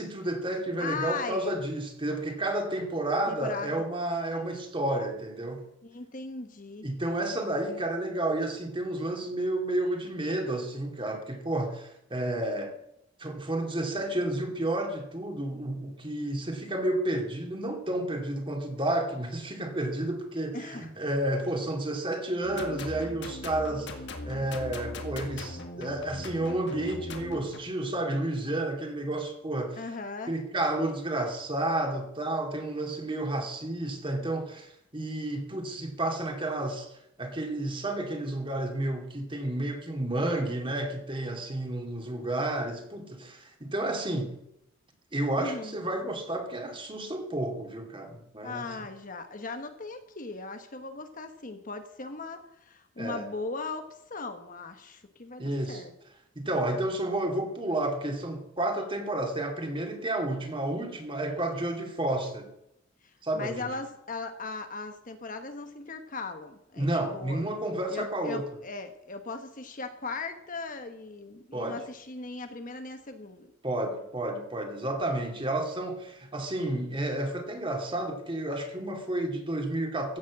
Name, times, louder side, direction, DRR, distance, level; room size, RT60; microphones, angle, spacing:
voice 1, 0.0-5.6 6.8-12.8 13.2-23.9 24.2-29.8 30.3-36.9 37.2-44.3 45.1-48.9 53.0-53.2 55.4-55.8 56.4-62.5 63.2-63.7 66.8-68.4 71.5-71.8 73.6-80.2, right 1 dB, 25° right, 3 dB, 2.4 m, -31 dB
voice 2, 0.8-1.6 3.3-3.7 5.8-6.9 20.5-20.9 29.8-30.3 45.4-45.8 48.4-55.9 63.3-66.9 67.1-67.4 67.9-73.5, left 3 dB, 40° left, 7 dB, 1.3 m, -38 dB
rhythmic bass loop, 22.4-27.6, left 2 dB, 60° left, 2.0 m, -39 dB
15.5 x 7.5 x 7.5 m, 0.80 s
head